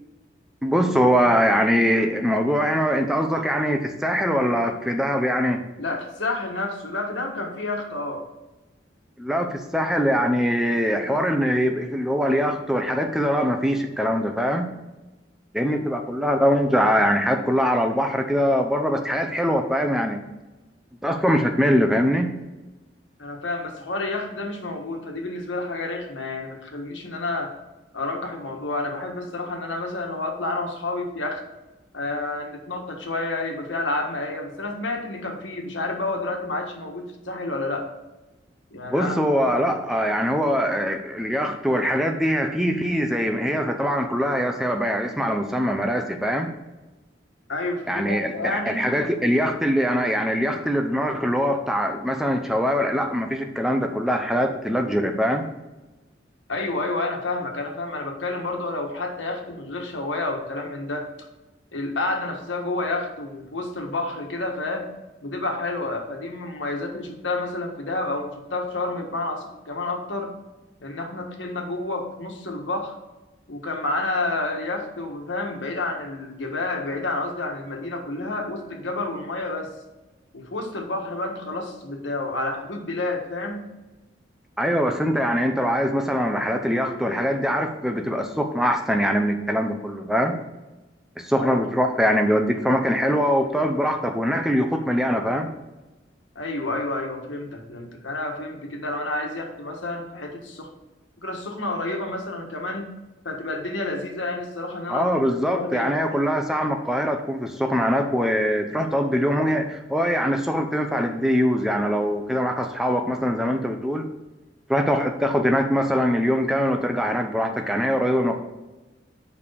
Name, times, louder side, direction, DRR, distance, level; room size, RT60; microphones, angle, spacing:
voice 1, 0.6-5.6 9.2-14.7 15.5-20.2 21.0-22.3 38.9-46.5 47.9-55.4 84.6-90.4 91.2-95.5 104.9-114.0 114.7-118.4, equal, ahead, 4 dB, 0.7 m, -22 dB
voice 2, 5.8-8.2 23.2-27.5 27.9-31.4 31.9-37.9 38.7-39.3 47.5-48.9 56.5-61.1 61.7-64.9 65.2-70.3 70.8-72.9 73.5-79.7 80.3-83.7 91.4-91.5 96.3-100.7 101.2-102.9 103.2-105.1 105.5-106.4, left 2 dB, 85° left, 2 dB, 1.5 m, -29 dB
7.4 x 5.4 x 4.7 m, 1.1 s
head